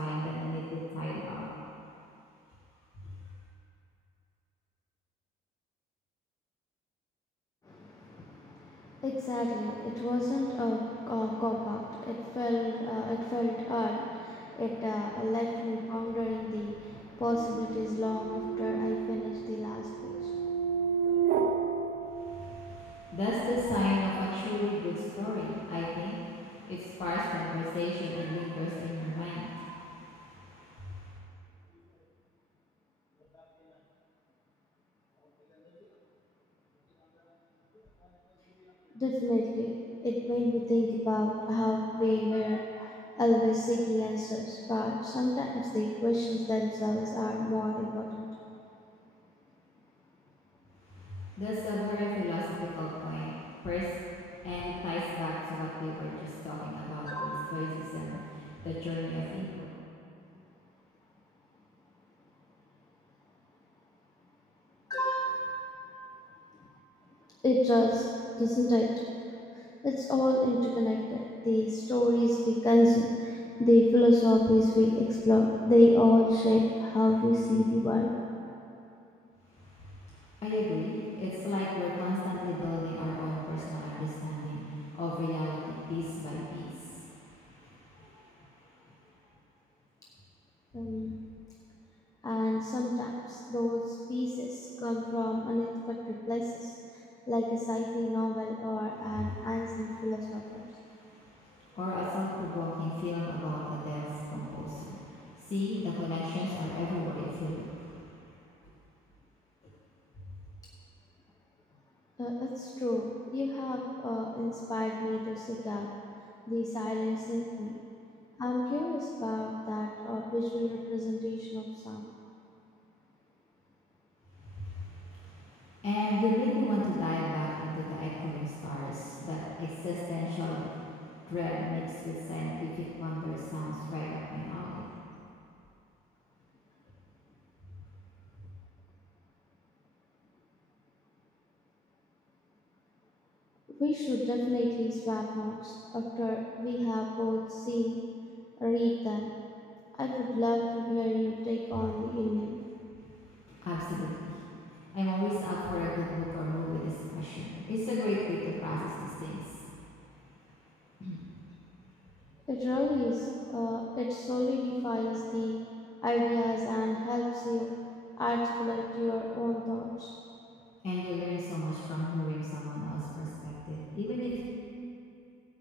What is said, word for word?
Zeile eine Mittelzeile ab. Exactly. It wasn't a, a cop-out. It felt, uh, it felt earned. It uh, left me pondering the possibilities long after I finished the last page. That's the sign of a truly good story, I think. It sparks conversation and lingers in your mind. Definitely, it made me think about how we were always seeking answers, but sometimes the questions themselves are more important. That's a very philosophical point. First, and it ties back to what we were just talking about with Stoicism, the journey of ego. It does, doesn't it? It's all interconnected. The stories we consume, the philosophies we explore, they all shape how we see the world. I agree. It's like we're constantly building our own personal understanding of reality piece by piece. Um, and sometimes those pieces come from unexpected places, like a sci fi novel or an ancient philosopher. Or a thought provoking film about a dance composer. See, the connections are everywhere if you look. Uh, it's true. You have uh, inspired me to seek out the Silent Symphony. I'm curious about that uh, visual representation of sound. And you really want to dive back into the echoing stars. That existential dread mixed with scientific wonder sounds right up my alley. We should definitely swap notes after we have both seen read them. I would love to hear your take on the evening. Absolutely. I'm always up for a good book or movie discussion. It's a great way to process these things. It really is. Uh, it solidifies the ideas and helps you articulate your own thoughts. And you learn so much from hearing someone else's perspective, even if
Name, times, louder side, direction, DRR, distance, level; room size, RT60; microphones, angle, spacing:
voice 1, 0.0-1.5 22.2-31.1 50.9-53.9 54.1-59.7 79.6-87.1 87.4-88.1 101.1-107.9 124.6-130.9 131.3-134.8 153.5-154.4 154.9-159.6 161.0-161.2 170.8-174.4, left 1 dB, 40° left, -7 dB, 2.2 m, -34 dB
voice 2, 7.7-20.3 21.1-21.2 38.9-39.7 40.0-48.3 57.1-57.7 64.9-65.6 67.4-68.1 68.4-68.9 69.6-78.1 82.3-82.4 90.7-91.1 92.2-95.7 96.1-96.7 97.3-100.7 112.2-115.9 116.5-117.7 118.4-122.0 143.8-148.0 148.6-149.3 150.0-152.6 162.5-165.6 166.0-167.7 168.2-170.1, left 1 dB, 20° left, -1 dB, 1.0 m, -29 dB
sound 1, 16.4-22.9, right 7 dB, 60° right, 0.8 m, -32 dB
17.5 x 8.7 x 3.5 m, 2.7 s
cardioid pair, 110°, 17 cm